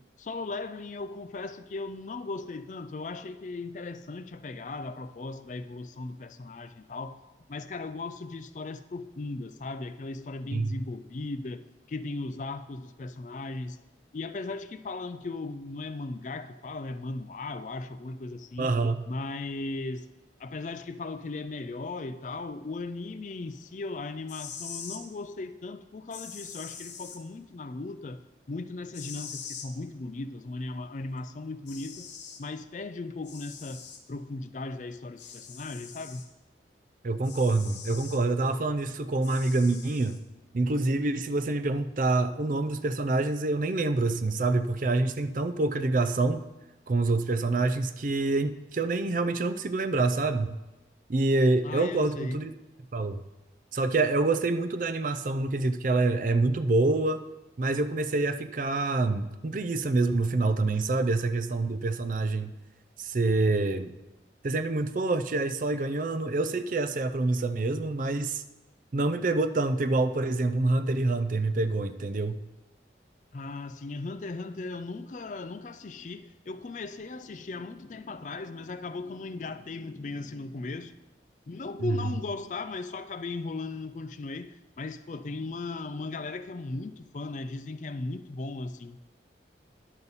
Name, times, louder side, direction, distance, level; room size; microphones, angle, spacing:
voice 1, 0.2-7.2 7.5-13.8 14.1-18.7 19.1-20.1 20.4-28.2 28.5-32.1 32.4-36.2 51.6-52.4 73.3-80.9 81.5-89.0, left 3 dB, 45° left, 0.4 m, -37 dB
voice 2, 18.6-19.0 37.0-40.2 40.5-46.4 46.9-50.5 51.1-52.5 52.9-53.2 53.7-57.2 57.6-62.5 63.0-63.9 64.4-68.4 68.9-72.4 81.8-82.1, right 2 dB, 45° right, 0.5 m, -26 dB
sound 1, 24.3-25.0 26.1-27.2 28.9-29.7 31.2-31.3 31.7-32.4 33.2-34.0 35.2-36.3 37.2-38.2 39.2-40.2, left 6 dB, 85° left, 1.2 m, -43 dB
11.0 x 7.1 x 4.0 m
head